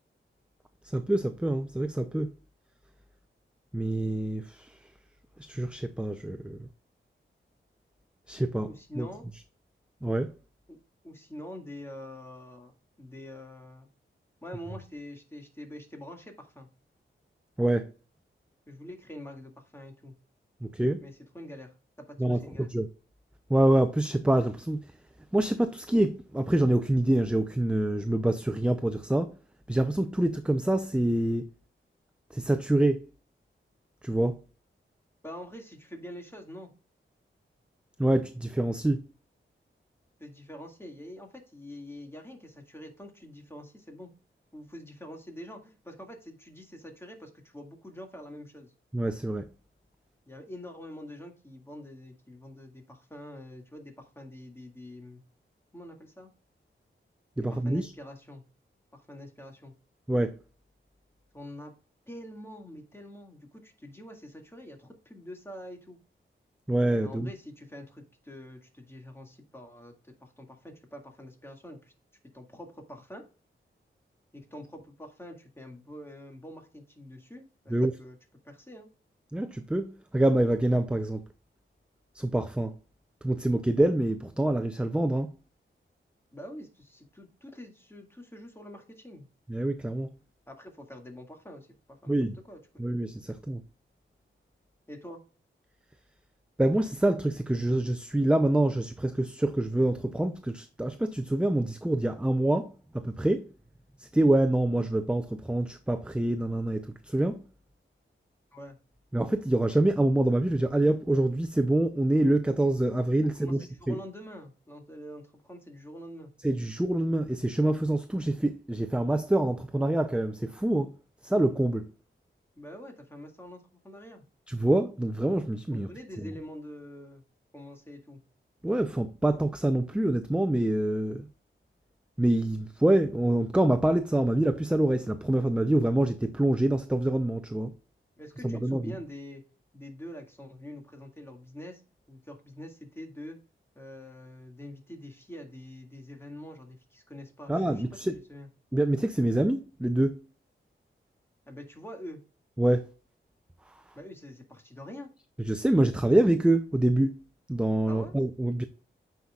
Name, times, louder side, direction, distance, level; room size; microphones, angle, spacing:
voice 1, 0.8-2.3 3.7-4.8 5.4-6.7 8.3-8.7 9.0-9.1 10.0-10.3 17.6-17.9 20.6-21.0 22.2-22.9 23.5-24.8 25.3-29.3 29.7-31.5 32.3-33.1 34.0-34.4 38.0-39.1 48.9-49.5 57.4-57.9 60.1-60.3 66.7-67.3 77.7-78.0 79.3-81.3 82.1-82.8 83.2-85.3 89.5-90.2 92.1-92.4 92.8-93.6 96.6-103.5 104.0-107.4 109.1-114.0 116.4-121.0 121.2-121.9 124.5-125.9 126.2-126.3 128.6-131.3 132.2-137.7 138.4-138.9 147.5-148.2 148.7-150.2 152.6-152.9 155.4-157.2 157.5-158.6, right 1 dB, 5° right, 0.5 m, -26 dB
voice 2, 8.7-9.3 10.7-10.8 11.0-13.9 14.4-16.7 18.7-20.1 21.0-22.7 35.2-36.7 40.2-44.1 44.5-48.7 50.3-55.2 55.7-56.3 57.5-58.4 58.9-59.7 61.3-61.7 62.1-66.0 67.0-71.9 72.3-73.2 74.3-78.2 78.4-78.9 86.3-89.3 90.5-92.2 92.5-92.6 94.9-95.2 108.5-108.8 113.3-116.3 122.6-124.3 125.7-127.2 127.5-128.2 138.2-139.4 139.7-141.8 142.1-143.4 143.8-148.0 148.3-148.5 151.5-152.2 154.0-155.1 157.9-158.2, left 1 dB, 10° left, 1.9 m, -45 dB
9.3 x 5.7 x 2.3 m
wide cardioid pair, 110°, 21 cm